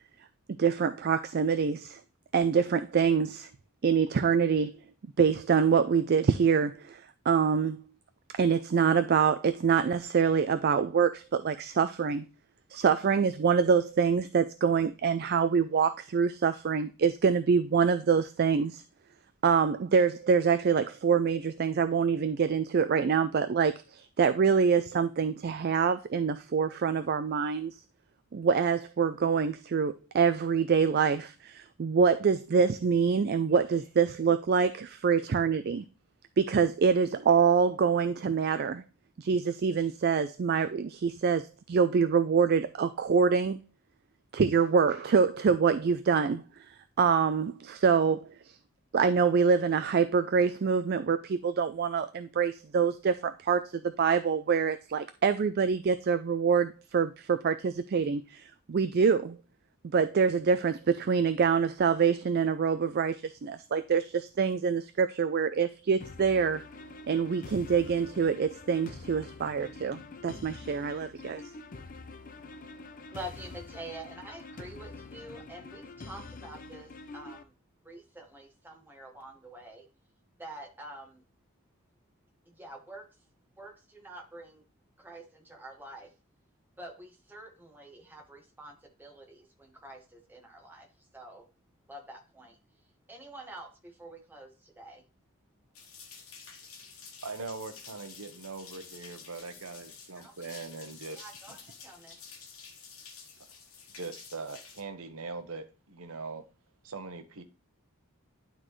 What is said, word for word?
different proximities and different things in eternity based on what we did here. Um, and it's not about, it's not necessarily about works, but like suffering. Suffering is one of those things that's going, and how we walk through suffering is going to be one of those things. Um, there's, there's actually like four major things. I won't even get into it right now, but like that really is something to have in the forefront of our minds as we're going through everyday life. What does this mean, and what does this look like for eternity? Because it is all going to matter. Jesus even says, "My," he says, "you'll be rewarded according to your work, to, to what you've done." Um, so I know we live in a hyper grace movement where people don't want to embrace those different parts of the Bible where it's like everybody gets a reward for, for participating. We do, but there's a difference between a gown of salvation and a robe of righteousness. Like there's just things in the scripture where if it's there and we can dig into it, it's things to aspire to. That's my share. I love you guys. Love you, Matea, and I agree with you, and we've talked about this um, recently somewhere along the way, that, um, yeah, works works do not bring Christ into our life, but we certainly have responsibilities when Christ is in our life. So, love that point. Anyone else before we close today? I know we're kind of getting over here, but I gotta jump in and just just uh, Candy nailed it. You know, so many people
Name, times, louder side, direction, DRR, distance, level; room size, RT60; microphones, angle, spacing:
voice 1, 0.6-2.0 2.3-3.5 3.8-4.7 5.2-7.8 8.4-12.3 12.7-18.8 19.4-27.7 28.3-35.8 36.4-38.8 39.2-43.6 44.3-48.2 48.9-59.4 59.9-66.6 67.1-71.4, right 6 dB, 45° right, 10 dB, 0.4 m, -25 dB
sound 1, 66.0-77.4, left 3 dB, 40° left, 0.5 m, -46 dB
voice 2, 72.4-77.5 77.8-79.8 80.4-81.2 82.4-83.0 83.6-84.6 85.0-86.1 86.8-91.5 91.9-92.6 93.1-95.0 100.1-100.6 101.1-102.2, right 1 dB, 10° right, 1 dB, 1.5 m, -47 dB
sound 2, 95.7-104.8, left 5 dB, 75° left, 1.5 m, -50 dB
voice 3, 97.2-101.3 103.9-106.4 106.8-107.4, right 4 dB, 75° right, 8 dB, 0.9 m, -41 dB
11.0 x 3.9 x 3.1 m, 0.31 s
head